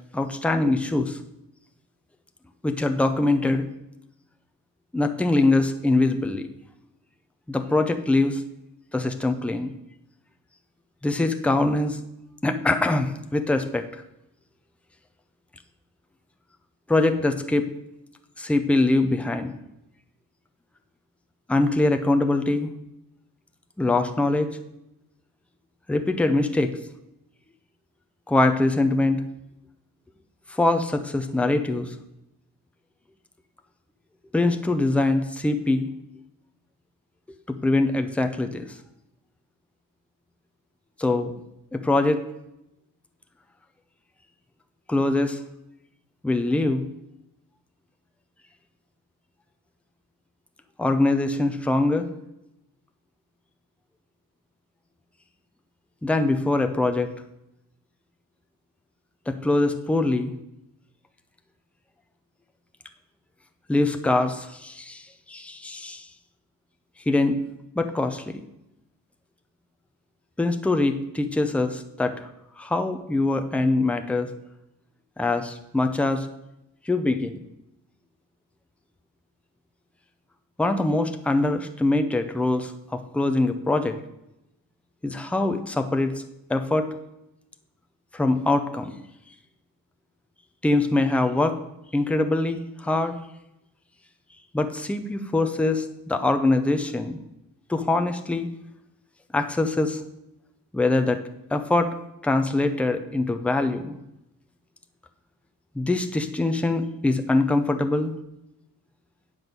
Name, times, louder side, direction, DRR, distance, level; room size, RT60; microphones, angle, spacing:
voice 1, 0.1-1.2 2.6-3.7 4.9-6.5 7.5-8.4 8.9-9.7 11.0-12.0 12.4-14.0 16.9-17.7 18.4-19.5 21.5-22.7 23.8-24.6 25.9-26.7 28.3-29.2 30.5-31.9 34.3-35.9 37.5-38.7 41.0-41.3 41.7-42.2 44.9-45.4 46.2-46.8 50.8-52.1 56.0-57.1 59.3-60.3 63.7-66.0 67.1-67.4 67.8-68.4 70.4-72.3 72.6-74.3 75.2-76.3 76.9-77.4 80.6-84.0 85.0-86.1 86.5-86.9 88.1-88.9 90.6-91.6 91.9-93.2 94.5-97.2 97.7-98.5 99.3-100.0 100.7-101.2 101.5-102.0 102.2-104.0 105.8-108.1, left 2 dB, 5° left, 6 dB, 0.5 m, -23 dB
9.3 x 6.3 x 5.2 m, 0.87 s
cardioid pair, 155°, 34 cm